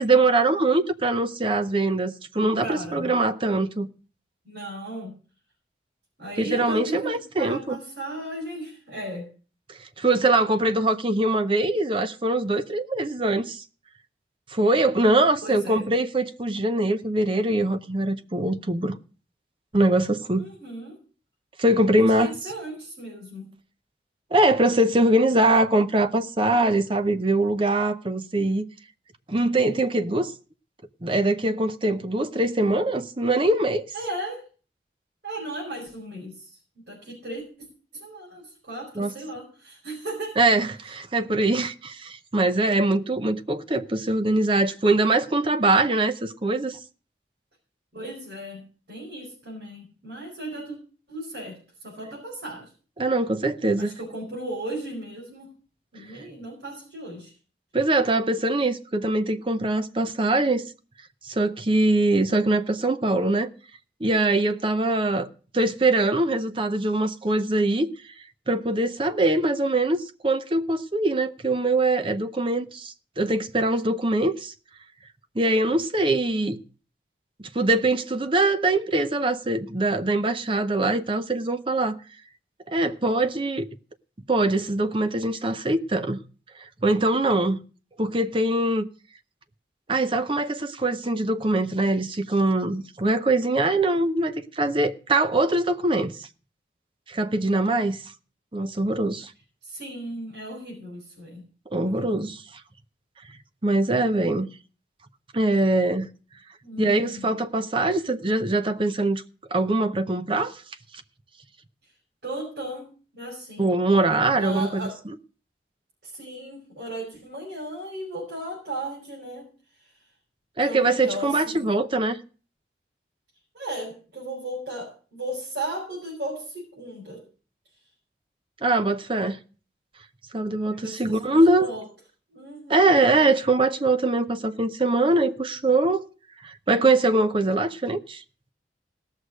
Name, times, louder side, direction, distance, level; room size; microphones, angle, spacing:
voice 1, 0.0-3.9 6.4-7.8 9.7-13.6 14.5-18.9 19.7-20.5 21.6-22.4 24.3-28.6 29.3-30.3 31.0-33.8 39.0-39.1 40.4-46.8 53.0-53.9 57.7-60.6 61.2-63.5 64.0-65.3 65.5-67.9 68.5-70.0 70.2-74.5 75.4-76.6 77.5-81.9 82.7-83.7 84.3-86.2 86.8-87.6 88.0-88.9 89.9-96.1 97.1-98.0 98.5-99.3 101.7-102.4 103.6-104.5 105.3-106.1 106.8-109.2 109.5-110.6 113.6-115.2 120.6-122.2 128.6-129.4 130.3-131.7 132.7-136.0 136.4-138.2, right 2 dB, 30° right, 0.7 m, -22 dB
voice 2, 2.4-3.1 4.4-5.1 6.2-7.1 7.4-9.3 15.4-15.9 20.4-21.0 21.9-23.5 33.9-34.5 35.2-36.5 36.9-37.4 37.9-40.4 47.9-48.6 48.9-50.8 51.1-52.7 53.8-55.5 55.9-57.3 99.6-101.4 101.8-102.2 106.6-107.4 112.2-112.9 113.2-113.7 114.3-115.0 116.0-119.5 120.6-121.7 123.5-127.2 130.7-131.8 132.3-132.9, right 1 dB, 65° right, 5.2 m, -36 dB
17.5 x 6.5 x 6.2 m
head